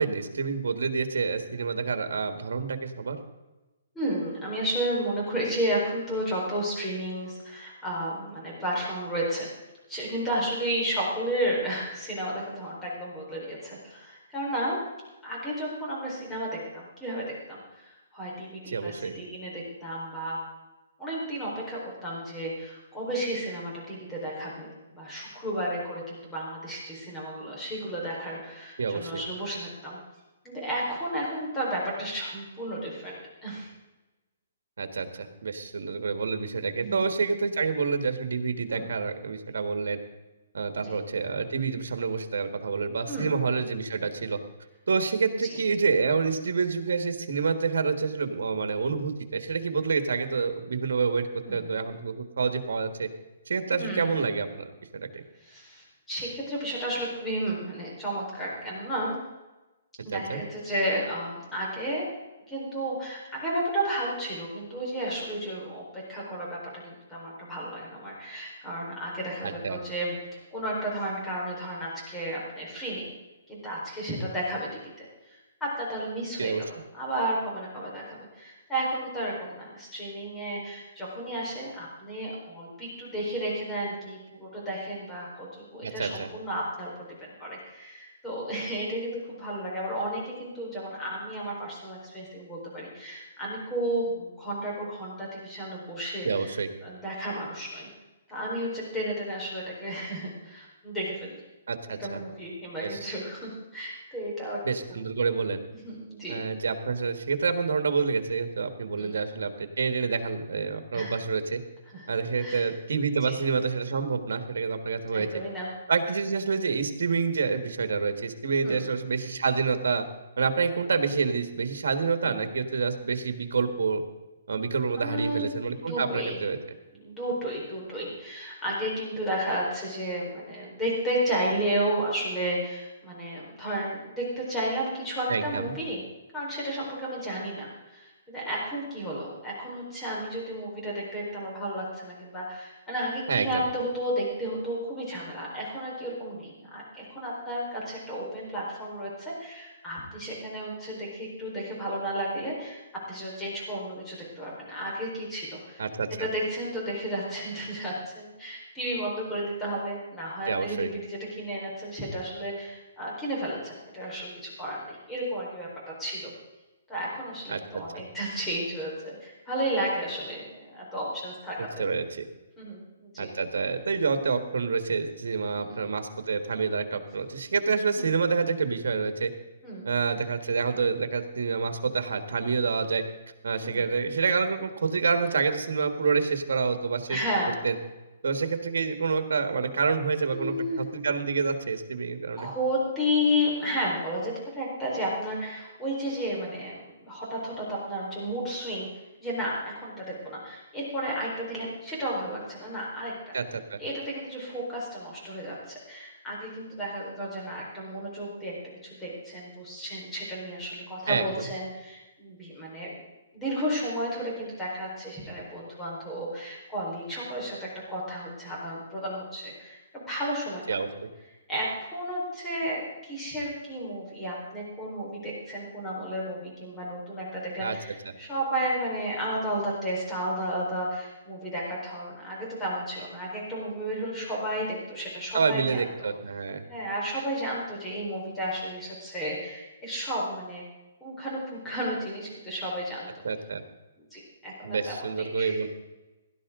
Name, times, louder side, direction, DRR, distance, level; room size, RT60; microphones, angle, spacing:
voice 1, 0.0-3.2 18.7-19.1 28.8-29.2 34.8-35.1 35.4-40.0 40.5-44.4 44.9-53.1 53.5-54.6 54.9-55.2 60.1-60.4 69.4-69.8 76.4-76.6 85.8-86.3 96.2-96.7 101.7-102.2 102.8-103.0 104.6-105.6 106.3-111.6 112.1-115.3 115.9-120.0 120.4-124.0 124.5-126.6 135.3-135.7 143.3-143.6 155.8-156.3 160.5-160.9 167.5-167.8 171.6-172.2 173.2-179.3 179.8-183.0 183.4-187.2 187.6-187.8 188.2-192.5 203.3-203.8 211.1-211.4 220.7-221.1 227.6-227.8 228.0-228.1 235.3-236.6 243.2-243.6 244.6-245.7, right 5 dB, 80° right, 8 dB, 1.6 m, -28 dB
voice 2, 3.9-9.5 9.9-14.8 15.2-20.4 21.0-30.0 30.4-33.7 36.8-37.0 38.7-38.8 40.8-40.9 43.1-43.4 51.4-51.7 53.7-54.2 55.4-59.2 60.0-62.0 62.5-73.1 73.5-96.5 96.8-97.9 98.3-101.4 102.0-104.6 104.9-105.0 105.8-106.4 109.0-109.2 110.9-111.2 111.9-112.1 112.4-112.7 113.2-113.4 115.1-115.7 118.6-118.8 122.2-122.4 125.0-126.4 126.9-136.0 136.3-152.8 153.1-155.8 156.2-166.3 166.9-171.9 172.6-173.3 175.5-175.8 178.0-178.1 179.6-179.9 183.6-183.9 187.1-187.6 190.3-190.8 192.4-198.9 199.2-203.1 203.8-213.0 213.3-220.6 221.5-236.1 236.7-240.6 241.0-243.1 244.1-245.7, equal, 5° left, -5 dB, 4.3 m, -32 dB
17.0 x 12.0 x 3.8 m, 1.1 s
hypercardioid pair, 165°, 0 cm